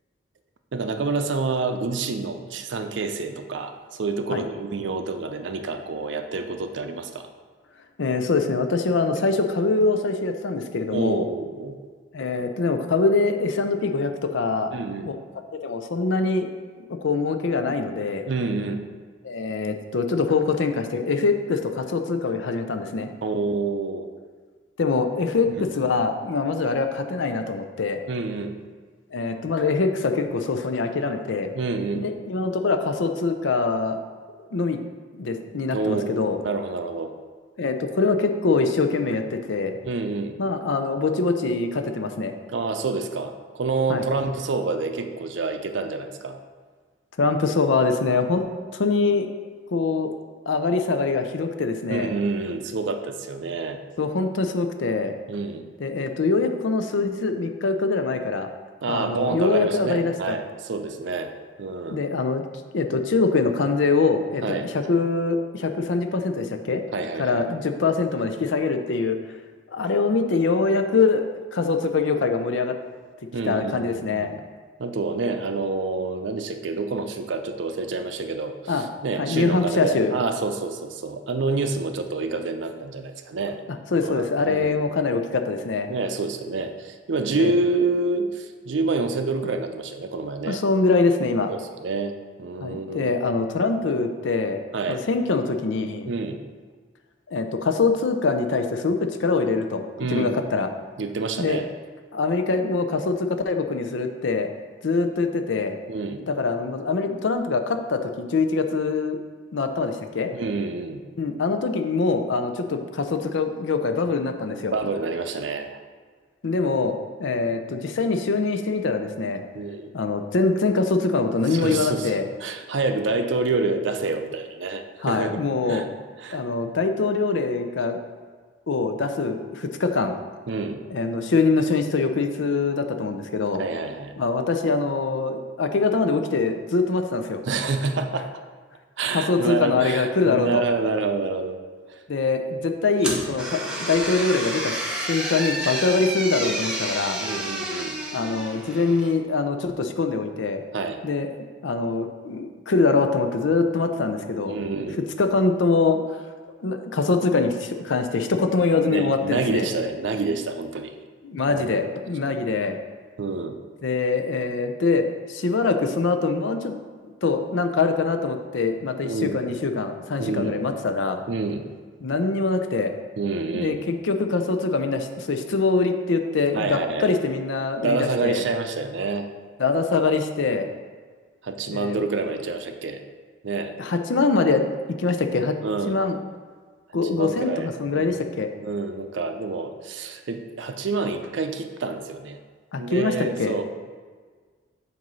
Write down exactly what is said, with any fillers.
なんか中村さんはご自身の資産形成とか、そういうところのはい。運用とかで何かこうやってることってありますか？えーそうですね。私はあの最初株を最初やってたんですけれどおも、おえーっと、でも株で エスアンドピーごひゃくとー。うんうかをん。買っててもそんなにこう儲けがないので、うんうん。えーっと、ちょっと方向転換して エフエックス と仮想通貨を始めたんですね。おお。でも うん。エフエックス は、まあ、まずあれは勝てないなと思っうんうて、ん。えーっと、まず エフエックス は結構早々に諦めて、うんうで、ん。今のところは仮想通貨のみです、になってますけおお、など、るほどなるほど。えーっと、これは結構一生懸命やってうんて、うん。まあ、あの、ぼちぼち勝ててますね。ああ、そうですか。このトランはい。プ相場で結構じゃあいけたんじゃないですか。トランプ相場はですね、本当に、こう、上がり下がりがひどくてですうんね、うんうん。すごかったですよね。そう、本当にすごくて、うん。で、えっと、ようやくこの数日、みっか、よっかぐらい前から、あああ、ポーの、ンと上がりようやく上がりだましたね。はい。した。そうですね。うで、ん。あの、きえっと、中国への関税を、えっと、はい。ひゃく、ひゃくさんじゅっパーセントでしたっはいはいけからはい。じゅっパーセントまで引き下げるっていう、あれを見てようやく仮想通貨業界が盛り上がってうんうきた感じですん。ね。あとはね、あのー何でしたっけ、どこの州かちょっと忘れちゃいましたけど、あ、ね、はい、ニ州のューハンプシャー中で、ああ、州。そうそうそうそう、あのニュースもちょっと追い風になったんじゃないですかね。あ、そうです、そうです。あうん。れもかなり大きかったですね、ね。そうですよね。今、じえゅう、じゅうまんよんせんドルくらいになってましたよね、この前え、そね。んぐらいですね、今。そうですよね。うはい。で、あの、トランプって、あのはい。選挙の時に、うん。えっと、仮想通貨に対してすごく力を入れると、う自分が勝ったん。ら。言ってましたで、ね。アメリカを仮想通貨大国にするってずーっと言ってて、うん。だから、あのアメリカ、トランプが勝った時、じゅういちがつの頭でしたっうん。け？うん、あの時にも、あの、ちょっと仮想通貨業界バブルになったんですよ。バブルになりましたね。でも、えーっと、実際に就任してみたらですね、うん。あの、全然仮想通貨のこと何もそう言わなくそうそう。て、早く大統領令出せよ、みたいはい、なね。もう、あの、大統領令が、を出すふつかかん、うん。あの、就任の初日と翌日だったと思うんですけはいはいはど、まあ、い。私、あの、明け方まで起きてずっと待ってたんですよ。仮想通貨のあれが来るだろうと。なるほど、なるほど、なるほど。で、絶対、そのか大統領令が出た瞬間に爆上がりするだろうと思ってたかうんうら、んあの、事前に、あの、ちょっと仕込んでおいうん。はて、い。で、あの、来るだろうと思ってずーっと待ってたんですけうんうど、2ん。日間ともな仮想通貨に関して一言も言わずに終わね、ってでなぎすね、でしたね。なぎでした、本当に。マジで、なぎで、うん。で、えーで、しばらくその後もうちょっとなんかあるかなと思って、また1週間、うん。にしゅうかん、3週間ぐらい待ってたら、うん。何にもなくて、うんうで、結ん。局仮想通貨みんなしそういう失望売りって言って、はいはいがっかりしてみんはい。な売り出しだだ下がりしちゃいまて、したよね。だだ下がりして、はちまんドルくらいまでいっちゃいましたっけね。はちまんまで行きましたっけ？ う はち ん。万、はちまんくごせんとかそんぐらいらい。でしたっけ？うん、なんか、でも、え、はちまんいっかい切ったんですよね。あ、切りましたっで、そけ？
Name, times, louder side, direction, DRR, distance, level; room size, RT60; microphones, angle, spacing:
voice 1, 0.7-7.3 10.9-11.8 14.7-15.1 18.3-18.8 23.2-24.1 25.5-25.6 28.1-28.6 31.5-32.1 35.7-37.1 39.8-40.4 42.5-46.4 51.9-53.8 55.3-55.7 58.8-61.3 61.6-62.0 64.4-64.7 66.9-67.5 73.3-74.4 74.8-83.6 84.0-84.8 85.9-90.6 91.5-92.1 92.4-93.2 94.7-95.0 96.1-96.4 100.0-100.4 101.0-101.7 105.9-106.2 110.3-111.0 114.5-115.8 119.5-119.9 121.5-125.9 126.2-126.4 130.5-130.8 133.6-134.1 137.5-138.3 139.0-141.6 141.9-142.0 146.4-146.6 147.2-148.0 150.7-151.0 154.5-155.0 158.9-160.9 161.5-161.8 163.2-163.5 169.0-169.4 170.2-170.6 171.3-171.6 173.2-173.8 176.5-177.1 177.8-179.3 181.4-183.0 183.4-183.7 185.6-186.0 187.0-188.3 188.6-192.4 192.8-193.6, right 3 dB, 75° right, 7 dB, 0.5 m, -28 dB
voice 2, 8.0-11.3 12.1-14.7 15.1-15.2 15.5-16.5 17.0-18.2 19.2-23.1 24.8-25.5 25.7-28.0 29.1-31.5 32.0-34.0 34.5-34.8 35.1-36.4 37.6-39.8 40.4-42.3 43.9-44.0 47.2-49.3 49.7-50.1 50.5-52.1 54.0-55.1 55.8-58.5 58.9-60.4 61.9-62.4 62.7-66.8 67.2-69.2 69.7-71.2 71.5-72.7 73.4-74.3 78.7-78.8 79.2-80.1 83.9-85.9 87.4-87.5 90.4-91.5 92.6-94.6 94.9-96.1 97.3-99.8 100.1-100.7 101.4-101.6 102.1-104.5 104.8-105.8 106.3-109.2 109.5-110.3 111.2-114.7 116.4-119.4 119.9-122.2 125.0-125.9 126.3-128.0 128.7-130.2 130.9-133.6 134.2-137.4 139.1-140.6 142.1-147.2 148.1-150.6 151.0-151.3 151.6-154.6 155.2-156.2 156.6-159.7 161.2-162.8 163.8-165.0 165.3-166.8 167.2-171.2 172.0-172.9 173.5-178.4 179.6-180.7 181.7-182.0 183.8-184.6 185.0-185.5 185.9-186.2 186.9-188.5 192.7-193.1 193.4-193.5, left 4 dB, 80° left, 7 dB, 0.5 m, -23 dB
sound 1, 143.0-149.2, right 1 dB, 5° right, 0.7 m, -30 dB
7.6 x 2.7 x 5.4 m, 1.5 s
head